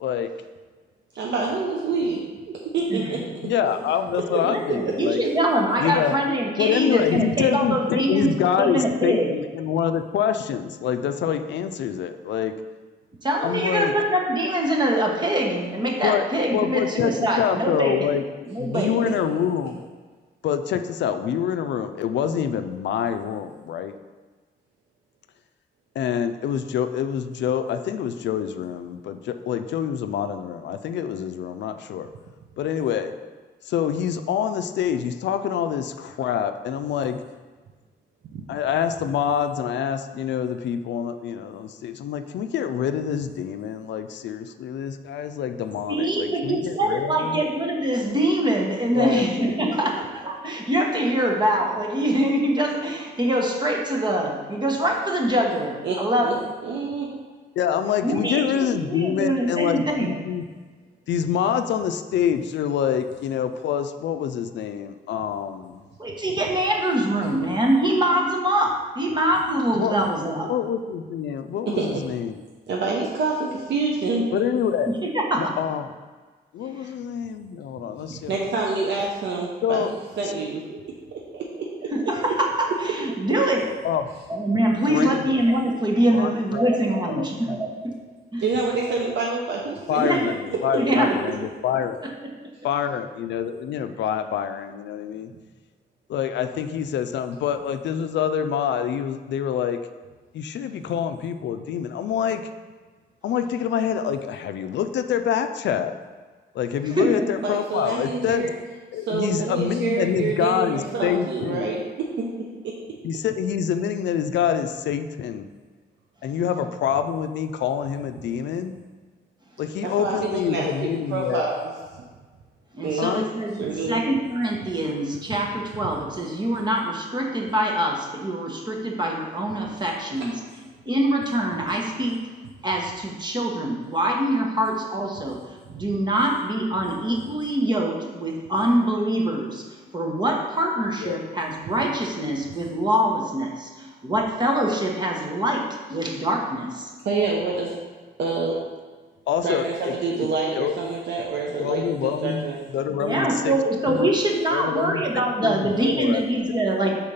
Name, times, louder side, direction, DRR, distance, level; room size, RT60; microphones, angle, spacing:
voice 1, 1.2-2.2 2.5-3.2 4.1-4.2 4.8-4.9 5.2-5.3 18.7-19.4 38.3-38.4 55.8-56.3 56.6-57.1 71.7-71.9 72.7-74.2 78.1-80.8 81.1-81.7 82.0-82.1 88.4-90.3 90.7-90.8 107.4-108.5 109.1-112.3 119.8-122.0 122.8-123.2 123.6-124.0 135.7-135.8 147.0-147.7 148.2-148.6 149.4-152.6 153.9-154.0, right 4 dB, 80° right, -2 dB, 0.8 m, -27 dB
voice 2, 2.9-3.2 4.4-9.3 13.2-18.2 18.5-19.1 45.9-56.4 56.6-56.7 58.0-60.1 66.0-70.5 75.0-75.5 76.6-76.9 81.9-83.6 84.3-87.9 88.3-88.4 90.0-90.2 90.7-91.1 106.9-107.3 122.7-130.4 130.9-132.2 132.6-135.4 135.7-139.6 139.9-146.9 153.0-157.0, right 1 dB, 25° right, 1 dB, 1.2 m, -24 dB
voice 3, 3.4-5.2 5.8-6.1 6.6-12.5 13.4-13.9 16.0-16.2 16.5-18.2 18.6-19.8 20.4-23.9 26.0-32.1 32.6-33.1 33.7-37.2 38.5-47.4 48.9-49.3 57.6-60.4 61.1-65.8 69.7-70.0 70.4-72.4 74.3-74.9 75.4-75.9 76.5-78.4 79.6-79.9 80.2-80.3 83.8-84.1 84.9-85.2 86.1-86.7 87.1-87.6 89.9-92.0 92.6-95.3 96.1-99.9 100.3-102.5 103.2-105.9 106.5-108.5 108.9-111.7 113.0-115.5 116.2-118.7 119.6-121.4 123.0-123.2 141.0-141.2 149.3-149.9 150.2-150.3 150.6-150.7 151.6-152.5 152.7-153.5 153.9-154.1 154.5-156.2 156.6-156.7, left 8 dB, 85° left, 9 dB, 0.4 m, -26 dB
5.1 x 4.5 x 5.6 m, 1.4 s
cardioid pair, 95°, 18 cm